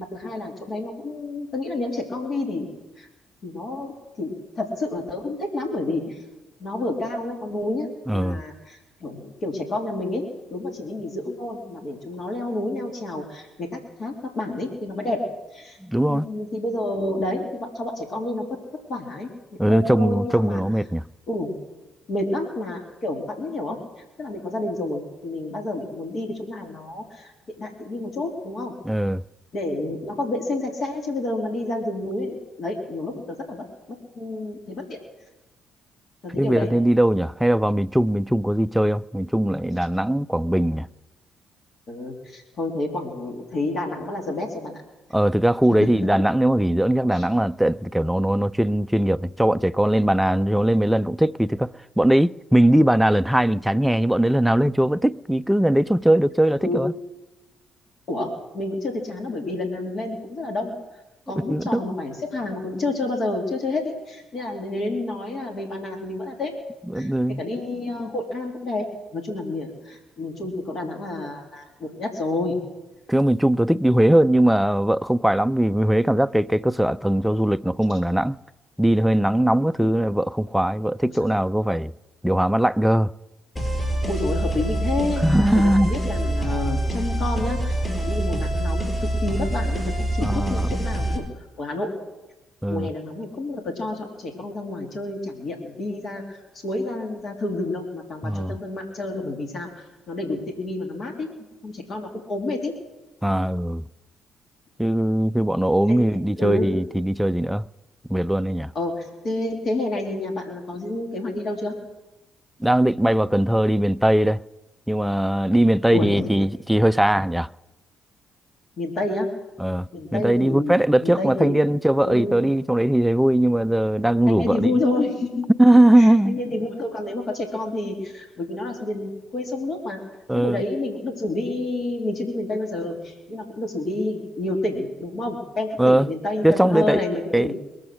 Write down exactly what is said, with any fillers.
Và thứ hai là chỗ đấy nó cũng, tôi nghĩ là nếu trẻ con đi thì thì nó thì thật sự là tớ không thích lắm, bởi vì nó vừa cao nó có núi nhá, ừ. mà kiểu, kiểu trẻ con nhà mình ấy đúng là chỉ đi nghỉ dưỡng thôi, mà để chúng nó leo núi leo trèo với các thác các bản ấy thì nó mới đẹp. Đúng rồi. Thì bây giờ đấy bọn cho bọn trẻ con đi nó vất vất vả ấy. Ừ, trông trông nó mệt nhỉ. Ừ, mệt lắm, mà kiểu bạn biết hiểu không, tức là mình có gia đình rồi thì mình bao giờ mình muốn đi cái chỗ nào nó hiện đại tự nhiên một chút đúng không, ừ. để nó còn vệ sinh sạch sẽ, chứ bây giờ mà đi ra rừng núi đấy nhiều lúc tớ rất là bất bất thấy bất tiện. Thế bây giờ nên đi đâu nhỉ? Hay là vào miền Trung? Miền Trung có gì chơi không? Miền Trung lại Đà Nẵng, Quảng Bình nhỉ? Ừ, thôi thấy Quảng thấy Đà Nẵng là the best rồi bạn ạ. Ờ, thực ra khu đấy thì Đà Nẵng nếu mà nghỉ dưỡng chắc Đà Nẵng là tệ- kiểu nó nó nó chuyên chuyên nghiệp này. Cho bọn trẻ con lên Bà Nà, nó lên mấy lần cũng thích, vì thực ra bọn đấy mình đi Bà Nà lần hai mình chán nhè, nhưng bọn đấy lần nào lên chùa vẫn thích, vì cứ gần đấy trò chơi được chơi là thích rồi. Ủa, mình thì chưa thấy chán đâu, bởi vì lần lần lên thì cũng rất là đông. Có những trò mà phải xếp hàng mà mình chưa chơi bao giờ, chưa chơi hết ấy. Nên là đến nói là về Bà Nà thì mình vẫn là thích. Kể cả đi uh, Hội An cũng đẹp. Nói chung là miền miền Trung thì có Đà Nẵng là là được nhất rồi. Thực ra miền Trung tôi thích đi Huế hơn, nhưng mà vợ không khoái lắm, vì Huế cảm giác cái cái cơ sở hạ tầng cho du lịch nó không bằng Đà Nẵng. Đi hơi nắng nóng các thứ này vợ không khoái, vợ thích chỗ nào có phải điều hòa mát lạnh cơ. Ôi dồi ôi, hợp lý mình thế. Bạn biết là uh, trong con nhá, là đi mùa nắng nóng thì cực kỳ vất vả, mình chỉ thích À, chỗ nào ví dụ ở Hà Nội mùa ừ. hè nắng nóng thì không bao giờ cho cho trẻ con ra ngoài chơi trải nghiệm, đi ra suối ra ra thường rừng đâu, mà toàn vào trung tâm À, thương mại chơi thôi, bởi vì sao nó đầy đủ tiện nghi và nó mát ấy, không trẻ con nó cũng ốm mệt ấy. à ừ. Chứ chứ bọn nó ốm Thế thì đi chơi ừ. thì thì đi chơi gì nữa, mệt luôn đấy nhỉ. ờ thế thế hè này thì nhà bạn có kế hoạch đi đâu chưa? Đang định bay vào Cần Thơ đi miền Tây đây, nhưng mà đi miền Tây Ủa, thì thì thì hơi xa nhỉ. miền Tây á? Ờ, miền miền Tây Tây đi vui phết đấy. Đợt miền trước mà Tây thanh niên chưa vợ thì tớ đi trong đấy thì thấy vui, nhưng mà giờ đang thanh rủ niên vợ thì đi. vui thôi, thanh niên thì vui thôi, còn nếu mà có trẻ con thì bởi vì nó là miền quê sông nước mà, thì hồi Ờ, đấy mình cũng được rủ đi, mình chưa đi miền Tây bao giờ nhưng mà cũng được rủ đi nhiều tỉnh đúng không, em các tỉnh ở ờ, miền Tây, thế Cần trong đấy Thơ tại này mình cái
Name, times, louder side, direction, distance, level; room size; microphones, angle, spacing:
voice 1, 0.1-2.7 3.0-3.1 3.4-6.2 6.6-10.2 10.5-15.2 15.5-15.8 16.1-18.5 18.9-19.3 19.7-20.6 21.3-21.6 22.1-23.8 24.2-27.3 27.6-28.7 29.5-33.6 34.1-35.0 36.2-36.7 41.9-44.8 45.8-45.9 47.1-47.3 56.6-56.8 58.1-60.8 61.3-66.5 66.9-67.1 67.4-68.8 69.1-72.6 77.9-78.0 79.8-79.9 84.1-85.2 85.5-89.8 90.1-91.2 91.6-91.9 92.7-101.3 101.6-102.7 105.9-106.7 108.7-111.7 115.9-116.3 118.8-119.3 119.9-120.8 121.0-121.6 122.0-122.4 124.3-125.5 126.0-130.0 130.3-137.5, left 2 dB, 55° left, 2.8 m, -29 dB
voice 2, 8.1-8.4 15.8-16.3 19.6-21.0 28.8-29.2 36.3-40.9 45.1-56.9 61.5-61.8 66.9-67.4 73.1-78.4 78.8-81.9 82.2-83.1 85.2-85.9 90.2-90.7 92.6-92.9 98.2-98.6 103.2-103.8 104.8-107.6 108.1-108.7 112.6-114.4 114.9-117.5 119.6-124.7 125.6-126.4 130.3-130.6 135.8-136.1 136.4-137.0 137.3-137.5, right 1 dB, 5° right, 0.4 m, -20 dB
sound 1, 83.6-91.2, right 1 dB, 20° left, 6.0 m, -25 dB
22.0 x 8.0 x 6.2 m
hypercardioid pair, 45°, 0 cm